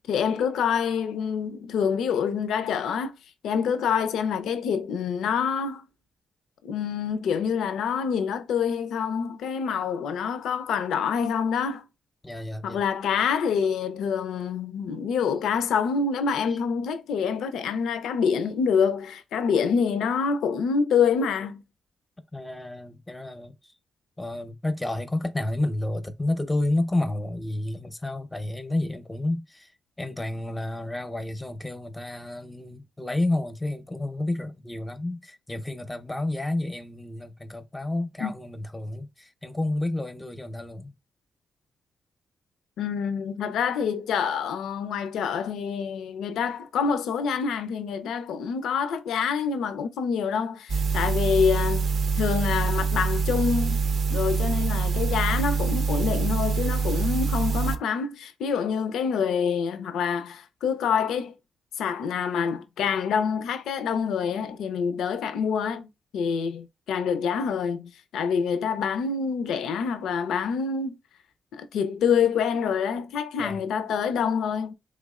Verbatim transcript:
Thì em cứ coi, ừm, thường ví dụ ra chợ á, thì em cứ coi xem là cái thịt nó ừm, kiểu như là nó nhìn nó tươi hay không, cái màu của nó có còn đỏ hay không đó. Dạ dạ Hoặc dạ. là cá thì thường, ví dụ cá sống nếu mà em không thích thì em có thể ăn cá biển cũng được. Cá biển thì nó cũng tươi mà. À, cái đó là ờ, ra chợ thì có cách nào để mình lựa thịt nó tươi tươi nó có màu gì làm sao, tại em nói gì em cũng em toàn là ra quầy rồi kêu người ta lấy không à, chứ em cũng không có biết được nhiều lắm. Nhiều khi người ta báo giá như em phải cỡ báo cao hơn bình thường, em cũng không biết luôn, em đưa cho người ta luôn. Ừm, thật ra thì chợ, ngoài chợ thì người ta có một số gian hàng thì người ta cũng có thắt giá đấy, nhưng mà cũng không nhiều đâu. Tại vì à, thường là mặt bằng chung rồi, cho nên là cái giá nó cũng ổn định thôi, chứ nó cũng không có mắc lắm. Ví dụ như cái người, hoặc là cứ coi cái sạp nào mà càng đông khách ấy, đông người ấy, thì mình tới càng mua ấy, thì càng được giá hời. Tại vì người ta bán rẻ hoặc là bán thịt tươi quen rồi đấy, khách hàng Dạ. người ta tới đông thôi.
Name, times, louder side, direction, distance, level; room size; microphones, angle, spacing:
voice 1, 0.1-3.2 3.4-5.8 6.6-11.8 12.6-21.6 38.2-38.3 42.8-51.9 52.2-53.8 54.1-61.3 61.8-70.9 71.5-74.8, left 6 dB, 85° left, 0.4 m, -26 dB
voice 2, 12.2-12.8 22.3-23.5 24.2-29.7 30.0-40.9 73.4-73.6, left 1 dB, 10° left, 0.6 m, -30 dB
sound 1, 50.7-57.8, right 5 dB, 65° right, 0.5 m, -25 dB
3.4 x 3.0 x 2.3 m
cardioid pair, 70°, 0 cm